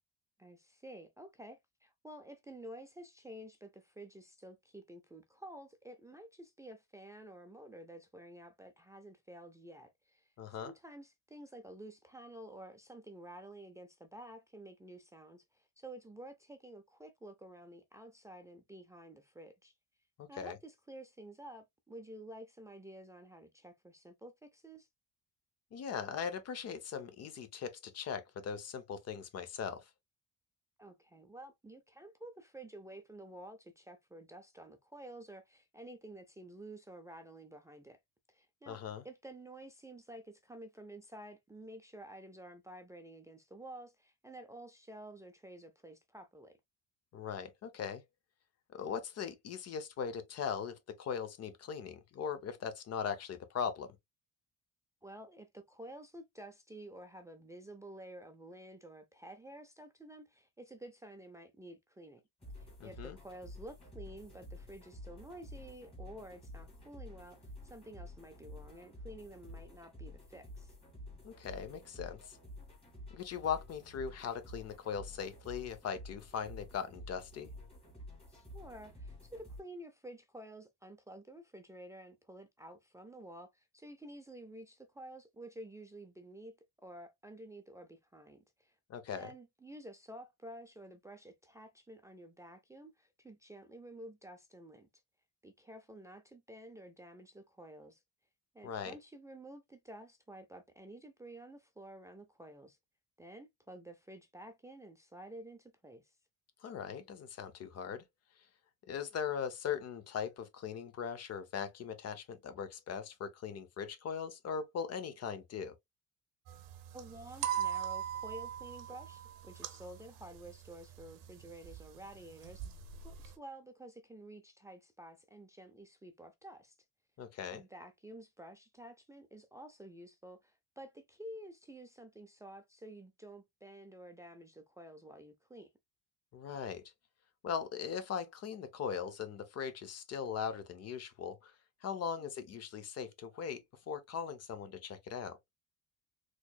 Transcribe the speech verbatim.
I see. Okay. Well, if the noise has changed, but the fridge is still keeping food cold, it might just be a fan or a motor that's wearing out but hasn't failed yet. Uh-huh. Sometimes things like a loose panel or something rattling against the back can make new sounds, so it's worth taking a quick look around the outside and behind the fridge. Now, I hope Okay. this clears things up. Would you like some ideas on how to check for simple fixes? Yeah, I'd appreciate some easy tips to check for those simple things myself. Okay, well, you can pull the fridge away from the wall to check for dust on the coils or anything that seems loose or rattling behind it. Now, Uh-huh. if the noise seems like it's coming from inside, make sure items aren't vibrating against the walls and that all shelves or trays are placed properly. Right, okay. Uh, What's the easiest way to tell if the coils need cleaning, or if that's not actually the problem? Well, if the coils look dusty or have a visible layer of lint or a pet hair stuck to them, it's a good sign they might need cleaning. If the Mm-hmm. coils look clean, but the fridge is still noisy or it's not cooling well, something else might be wrong and cleaning them might not be the fix. Okay, makes sense. Could you walk me through how to clean the coils safely if I do find they've gotten dusty? Sure. So to clean your fridge coils, unplug the refrigerator and pull it out from the wall so you can easily reach the coils, which are usually beneath or underneath or behind. Okay. And use a soft brush or the brush attachment on your vacuum to gently remove dust and lint. Be careful not to bend or damage the coils. And Right. once you've removed the dust, wipe up any debris on the floor around the coils. Then plug the fridge back in and slide it into place. Alright, doesn't sound too hard. Is there a certain type of cleaning brush or vacuum attachment that works best for cleaning fridge coils, or will any kind do? A long, narrow coil cleaning brush, which is sold in hardware stores for refrigerators or radiators, works well because it can reach tight spots and gently sweep off dust. A Okay. vacuum's brush attachment is also useful, but the key is to use something soft so you don't bend or damage the coils while you clean. Right. Well, if I clean the coils and the fridge is still louder than usual, how long is it usually safe to wait before calling someone to check it out?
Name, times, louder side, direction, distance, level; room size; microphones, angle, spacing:
voice 1, 0.4-19.7 20.3-24.9 30.8-38.0 38.3-46.6 55.0-62.2 62.6-70.8 78.3-86.6 86.8-88.8 89.1-94.9 95.4-98.0 98.5-102.8 103.2-106.2 116.9-122.6 123.2-126.7 127.5-135.7 142.2-142.3, right 1 dB, 10° right, 0.4 m, -51 dB
voice 2, 10.4-10.7 20.2-20.5 25.7-29.8 38.7-39.0 47.1-48.0 48.7-54.0 62.8-63.2 71.2-72.4 73.1-77.5 88.9-89.3 98.6-98.9 106.6-108.0 108.9-115.7 127.2-127.6 136.3-136.8 137.4-141.5 141.8-143.6 143.9-145.4, left 7 dB, 50° left, 0.8 m, -40 dB
Distorted Tape techno, 62.4-79.6, left 1 dB, 15° left, 2.0 m, -51 dB
sound 1, 116.5-123.4, right 10 dB, 80° right, 0.9 m, -41 dB
4.2 x 3.1 x 2.3 m
cardioid pair, 150°, 33 cm